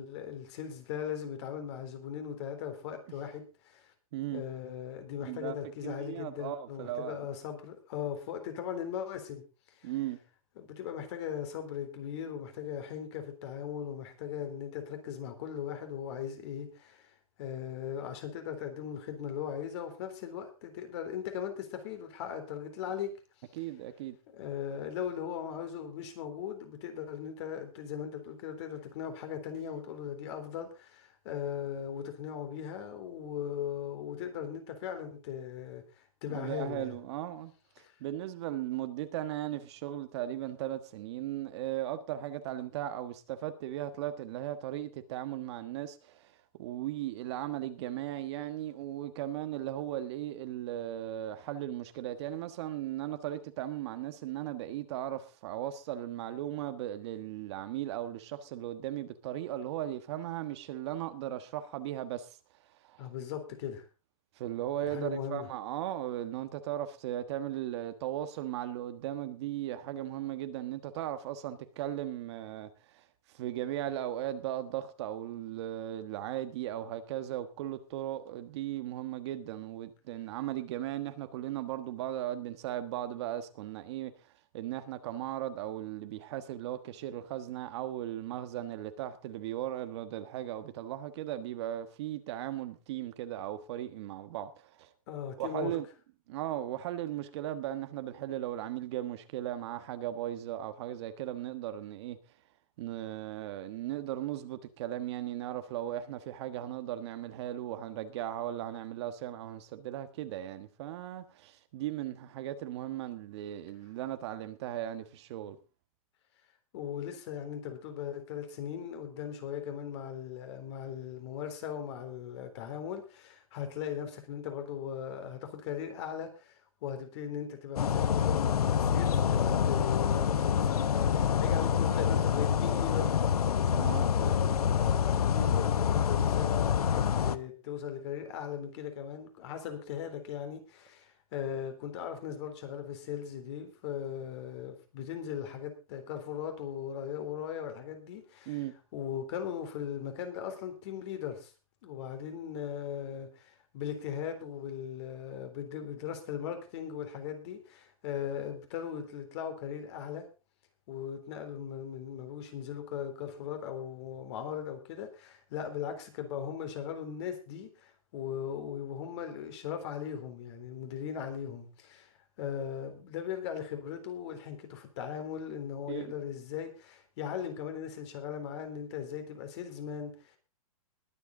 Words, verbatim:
السيلز ده لازم يتعامل مع زبونين وثلاثة في وقت واحد. امم آه، دي محتاجة ده في تركيز عالي الكميات جدا اه في ومحتاجة الأوقات. آه، صبر اه في وقت طبعا المواسم امم بتبقى محتاجة صبر كبير ومحتاجة حنكة في التعامل ومحتاجة إن أنت تركز مع كل واحد وهو عايز إيه، آه، عشان تقدر تقدم له الخدمة اللي هو عايزها وفي نفس الوقت تقدر أنت كمان تستفيد وتحقق التارجت اللي عليك. اكيد اكيد. آه، لو اللي هو عايزه مش موجود بتقدر إن أنت زي ما أنت بتقول كده تقدر تقنعه بحاجة تانية وتقول له ده دي أفضل، آه، وتقنعه بيها و- وتقدر إن أنت فعلا ت- تبيعها له تبيعها له يعني. اه. بالنسبة لمدتي أنا يعني في الشغل تقريبا ثلاث سنين، آه، أكتر حاجة اتعلمتها أو استفدت بيها طلعت اللي هي طريقة التعامل مع الناس والعمل الجماعي يعني، وكمان اللي هو الايه ال- حل المشكلات. يعني مثلا ان انا طريقة التعامل مع الناس ان انا بقيت اعرف اوصل المعلومة ب- للعميل او للشخص اللي قدامي بالطريقة اللي هو اللي يفهمها، مش اللي انا اقدر اشرحها بيها بس. اه بالظبط كده. في اللي هو دي حاجة يقدر يفهمها، مهمة. اه ان انت تعرف ت- تعمل تواصل مع اللي قدامك، دي حاجة مهمة جدا. ان انت تعرف اصلا تتكلم آه، في جميع الاوقات بقى، الضغط او ال- العادي او هكذا، وبكل الطرق دي مهمة جدا. والعمل الجماعي ان احنا كلنا برضو بعض الاوقات بنساعد بعض بقى، إذا كنا ايه ان احنا كمعرض او اللي بيحاسب اللي هو كاشير الخزنة او المخزن اللي تحت اللي بيورد الحاجة او بيطلعها كده، بيبقى في تعامل تيم كده او فريق مع بعض. اه تيم وحل وورك. اه وحل المشكلات بقى ان احنا بنحل لو العميل جاب مشكلة معاه حاجة بايظة او حاجة زي كده، بنقدر ان ايه ن... نقدر نظبط الكلام. يعني نعرف لو احنا في حاجة هنقدر نعملها له وهنرجعها ولا هنعمل لها صيانة او هنستبدلها كده يعني. ف دي من الحاجات المهمة اللي, اللي انا اتعلمتها يعني في الشغل. ولسه يعني انت بتقول بقى ثلاث سنين قدام شوية كمان مع ال- مع الممارسة ومع التعامل هتلاقي نفسك ان انت برضو هتاخد كارير اعلى وهتبتدي ان انت تبقى مثلا مدير سيلز، هتاخد مثلا هيجي عليك يوم تلاقي نفسك بقيت تيم ليدر، تيم ليدر تقدر ان انت تساعد توصل لكارير اعلى من كده كمان حسب اجتهادك يعني. آه، كنت اعرف ناس برضو شغاله في السيلز دي، ف- بتنزل الحاجات كارفورات ورايا ورايا والحاجات دي، امم وكانوا في المكان ده اصلا تيم ليدرز. وبعدين آه، بالاجتهاد وبدراسه الماركتينج والحاجات دي آه، ابتدوا يطلعوا كارير اعلى واتنقلوا من من- ما بقوش ينزلوا ك- كارفورات او معارض او كده، لا بالعكس كان بقى هم يشغلوا الناس دي و- ويبقوا هم الاشراف عليهم يعني المديرين عليهم. آه، ده بيرجع لخبرته ولحنكته في التعامل ان هو اكيد. يقدر ازاي يعلم كمان الناس اللي شغاله معاه ان انت ازاي تبقى سيلز مان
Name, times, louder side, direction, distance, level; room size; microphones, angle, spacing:
voice 1, 0.0-3.9 4.3-9.4 9.8-9.9 10.6-17.1 17.4-23.1 24.3-37.0 37.8-37.9 63.0-63.9 64.9-65.5 95.1-95.7 116.7-133.1 134.2-148.6 148.9-151.5 151.8-160.3 160.9-180.4, left 9 dB, 50° left, 3.8 m, -38 dB
voice 2, 4.1-4.4 5.2-7.3 9.8-10.2 23.5-24.2 36.3-37.5 38.0-46.3 46.6-62.4 62.8-63.1 64.4-84.1 84.5-94.9 95.4-95.9 96.3-102.2 102.8-115.6 133.7-134.1 148.5-148.7 175.9-176.1, right 12 dB, 50° right, 1.3 m, -37 dB
sound 1, 127.8-137.4, left 8 dB, 90° left, 1.1 m, -27 dB
21.0 x 8.2 x 3.8 m
hypercardioid pair, 145°, 19 cm